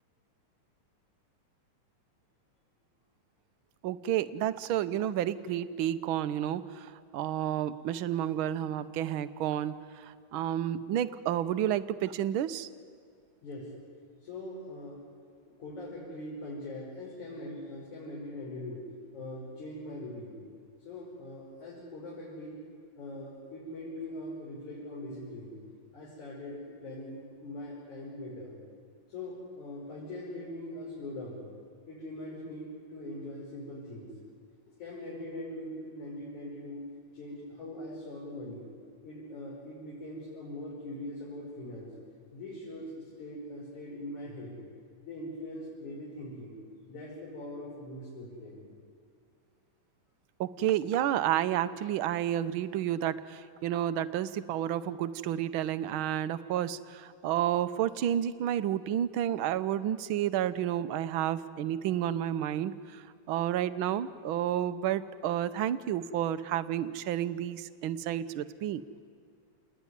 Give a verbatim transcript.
Okay, that's a you know very great take on you know uh, Mission Mangal Hum Aapke Hain Kaun. Um, Nick, uh, would you like to pitch in this? Yes. So, uh, Kota Factory, Panchayat, and Scamnet, uh, Scam nineteen ninety-two uh, changed my routine. So, uh, as Kota Factory, uh, it made me uh, reflect on discipline. I started planning my time better. So, uh, Panchayat made me uh, slow down. It reminds me to enjoy simple things. Scam nineteen ninety-two changed how I saw the money. It uh, it becomes a more curious about finance. These shows stayed uh, stayed in my head. They influenced daily thinking. That's the power of good storytelling. Okay, yeah, I actually I agree to you that you know that is the power of a good storytelling, and of course, uh, for changing my routine thing, I wouldn't say that you know I have anything on my mind uh, right now. Uh, but uh, thank you for having sharing these insights with me.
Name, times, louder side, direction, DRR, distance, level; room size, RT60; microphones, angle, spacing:
voice 1, 3.8-12.7 50.4-68.8, right 11 dB, 75° right, 13 dB, 1.2 m, -31 dB
voice 2, 13.4-13.7 14.2-15.0 15.5-18.8 19.1-20.4 20.9-22.6 23.0-25.6 25.9-28.5 29.1-31.5 31.9-34.1 34.8-38.7 39.0-41.9 42.3-44.6 45.0-46.5 46.9-48.7, left 1 dB, 80° left, -5 dB, 7.1 m, -42 dB
29.0 x 20.0 x 9.8 m, 2.2 s
omnidirectional pair, 3.3 m